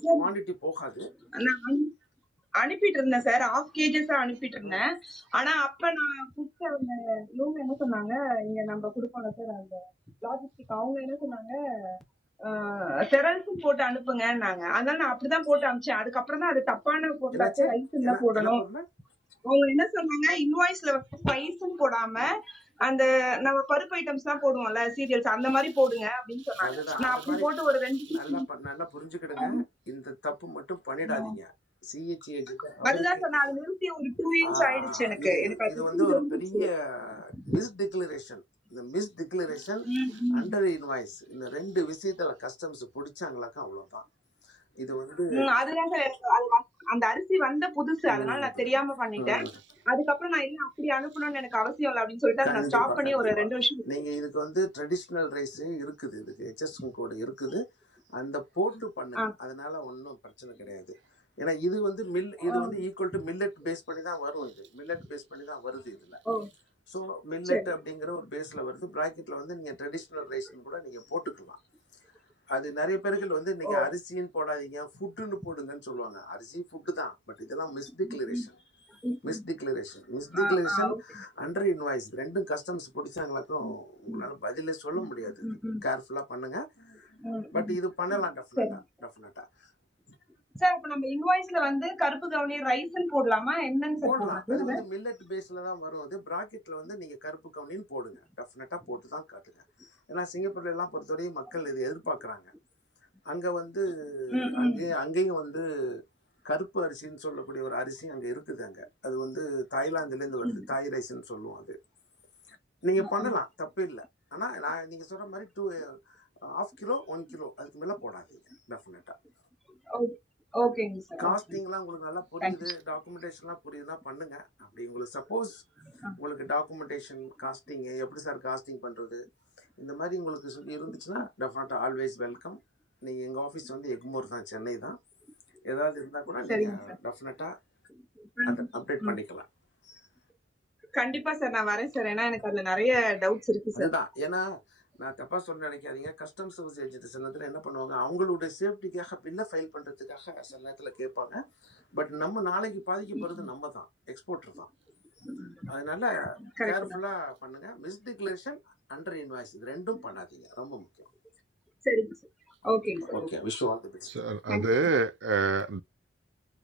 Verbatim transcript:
Quantity போகாது. அனுப்பிட்டு இருந்தேன் சார், ஹாஃப் கேஜஸா அனுப்பிட்டு இருந்தேன். ஆனா அப்ப நான் கொடுத்த இவங்க என்ன சொன்னாங்க, இங்க நம்ம கொடுப்போம்ல சார் அந்த லாஜிஸ்டிக், அவங்க என்ன சொன்னாங்க செரல்ஸும் போட்டு அனுப்புங்கன்னாங்க. அதனால நான் அப்படிதான் போட்டு அனுப்பிச்சேன். அதுக்கப்புறம் தான் அது தப்பான போட்டாச்சு, ரைஸ் இல்ல போடணும். அவங்க என்ன சொன்னாங்க, இன்வாய்ஸ்ல ஸ்பைஸும் போடாம அந்த நம்ம பருப்பு ஐட்டம்ஸ் தான் போடுவோம்ல சீரியல்ஸ், அந்த மாதிரி போடுங்க அப்படின்னு சொன்னாங்க. நான் அப்படி போட்டு ஒரு ரெண்டு நல்லா நல்லா புரிஞ்சுக்கிடுங்க. இந்த தப்பு மட்டும் பண்ணிடாதீங்க. அதுதான் சொன்னா அது நிறுத்தி ஒரு டூ இயர்ஸ் ஆயிடுச்சு எனக்கு. இது வந்து ஒரு பெரிய மிஸ் டிக்ளரேஷன். இந்த மிஸ் டிக்ளரேஷன் அண்டர் இன்வாய்ஸ், இந்த ரெண்டு விஷயத்துல கஸ்டம்ஸ் பிடிச்சாங்களாக்கா அவ்வளவுதான். இது வந்து அதுதான் அந்த அரிசி வந்த புதுசு, அதனால நான் தெரியாம பண்ணிட்டேன். அதுக்கப்புறம் நான் என்ன அப்படி அனுப்பணும்னு எனக்கு அவசியம் இல்லை அப்படின்னு சொல்லிட்டு நான் ஸ்டாப் பண்ணி ஒரு ரெண்டு வருஷம். நீங்க இதுக்கு வந்து ட்ரெடிஷ்னல் ரைஸ் இருக்குது, இதுக்கு ஹெச்எஸ் கோடு இருக்குது, அந்த போட்டு பண்ணுங்க. அதனால ஒன்றும் பிரச்சனை கிடையாது. ஏன்னா இது வந்து மில் இது வந்து ஈக்குவல் டு மில்லட் பேஸ் பண்ணி தான் வரும். இது மில்லட் பேஸ் பண்ணி தான் வருது இதுல. ஸோ மில்லட் அப்படிங்கிற ஒரு பேஸ்ல வருது. பிராக்கெட்ல வந்து நீங்க ட்ரெடிஷ்னல் ரைஸ்ன்னு கூட நீங்க போட்டுக்கலாம். அது நிறைய பேர்கள் வந்து நீங்க அரிசின்னு போடாதீங்க, ஃபுட்டுன்னு போடுங்கன்னு சொல்லுவாங்க. அரிசி ஃபுட்டு தான், பட் இதெல்லாம் mis declaration. Mis declaration mis declaration under invoice ரெண்டும் கஸ்டம்ஸ் பிடிச்சாங்களுக்கும் உங்களால பதிலே சொல்ல முடியாது. கேர்ஃபுல்லா பண்ணுங்க. பட் இது பண்ணலாம் டெஃபினட்டா டெஃபினட்டா சார். அப்ப நம்ம இன்வாய்ஸ்ல வந்து கருப்பு கவுனி ரைஸ்ன்னு போடலாமா என்னன்னு போடலாம். அது வந்து மில்லட் பேஸ்ல தான் வரும். அது பிராக்கெட்ல வந்து நீங்க கருப்பு கவுனின்னு போடுங்க. டெஃபினட்டா போட்டு தான் காட்டுங்க. ஏன்னா சிங்கப்பூர்ல எல்லாம் பொறுத்தவரையும் மக்கள் இதை எதிர்பார்க்கறாங்க. அங்க வந்து அங்கே அங்கேயும் வந்து கருப்பு அரிசின்னு சொல்லக்கூடிய ஒரு அரிசி அங்க இருக்குது. அங்க அது வந்து தாய்லாந்துல இருந்து வருது, தாய் ரைஸ்ன்னு சொல்லுவோம். அது நீங்க பண்ணலாம், தப்பு இல்லை. ஆனா நான் நீங்க சொல்ற மாதிரி two half kilo one kilo அதுக்கு மேல போடாதீங்க டெஃபினட்டா. காஸ்டிங்லாம் உங்களுக்கு நல்லா புரியுது, டாக்குமெண்டேஷன்லாம் புரியுதுன்னா பண்ணுங்க. அப்படி உங்களுக்கு சப்போஸ் உங்களுக்கு டாக்குமெண்டேஷன் காஸ்டிங் எப்படி சார் காஸ்டிங் பண்றது இந்த மாதிரி உங்களுக்கு சொல்லி இருந்துச்சுன்னா டெஃபினட்டா ஆல்வேஸ் வெல்கம். நீங்க எங்க ஆஃபீஸ் வந்து எக்மோர் தான், சென்னை தான். ஏதாவது இருந்தா கூட நீங்க டெஃபினட்டா அப்டேட் பண்ணிக்கலாம். கண்டிப்பா சார், நான் வரேன் சார். ஏன்னா எனக்கு அதுல நிறைய டவுட்ஸ் இருக்கு சார். அதான், ஏன்னா நான் தப்பா சொல்ல நினைக்காதீங்க. கஸ்டம்ஸ் சர்வீஸ் ஏஜென்ட் சில நேரத்தில் என்ன பண்ணுவாங்க, அவங்களுடைய சேஃப்டிக்காக பில்லை ஃபைல் பண்றதுக்காக சில நேரத்தில் கேட்பாங்க. பட் நம்ம நாளைக்கு பாதிக்கப்படுறது நம்ம தான், எக்ஸ்போர்ட்டர் தான். அதனால கேர்ஃபுல்லா பண்ணுங்க. மிஸ் டிக்ளரேஷன் அண்டர் இன்வாய்ஸ் இது ரெண்டும் பண்ணாதீங்க, ரொம்ப முக்கியம். சரி sir. Okay okay. Wish all the best sir. அது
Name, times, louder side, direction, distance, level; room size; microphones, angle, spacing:
voice 1, 0.2-1.1 4.6-4.8 17.3-17.7 18.0-18.8 22.2-22.3 26.6-27.5 28.1-29.6 29.9-31.5 31.8-33.0 34.4-38.4 38.7-44.0 44.7-45.5 48.1-48.7 49.2-49.5 52.4-53.5 53.8-57.7 58.1-61.0 61.4-66.2 66.9-71.6 72.5-78.5 79.2-85.5 85.8-87.2 87.5-88.8 89.2-89.5 94.0-99.4 99.8-102.5 103.2-106.0 106.4-111.8 112.8-114.0 114.3-118.4 118.7-119.2 121.2-124.4 124.8-125.6 126.2-129.2 129.8-132.6 133.0-135.0 135.6-137.6 138.4-139.4 139.8-140.0 143.7-144.6 145.0-154.7 155.2-156.4 156.6-158.6 158.9-160.9 162.6-162.7 163.1-164.1, equal, 75° left, 1.5 m, -34 dB
voice 2, 1.3-1.9 2.5-9.9 10.2-12.0 12.4-18.6 19.4-28.5 29.4-29.6 31.0-31.4 32.8-36.7 37.4-37.6 39.8-40.6 45.3-49.5 49.9-53.8 59.1-59.3 62.5-62.8 63.1-63.2 66.3-66.5 67.4-67.6 73.6-73.9 78.1-78.5 79.0-79.4 80.3-81.0 84.1-84.2 85.4-85.8 87.2-87.8 88.6-88.8 90.5-94.8 104.3-104.8 110.4-110.6 113.0-113.3 119.9-120.2 120.5-121.6 122.4-122.7 126.0-126.2 130.9-131.3 136.5-137.0 138.2-138.7 139.0-139.2 140.9-143.9 153.1-153.5 155.2-155.7 156.6-156.7 161.8-162.1 162.6-163.3 164.5-164.7, equal, ahead, 0.8 m, -28 dB
voice 3, 164.2-165.8, right 3 dB, 85° right, 0.6 m, -27 dB
3.8 x 3.3 x 2.2 m
head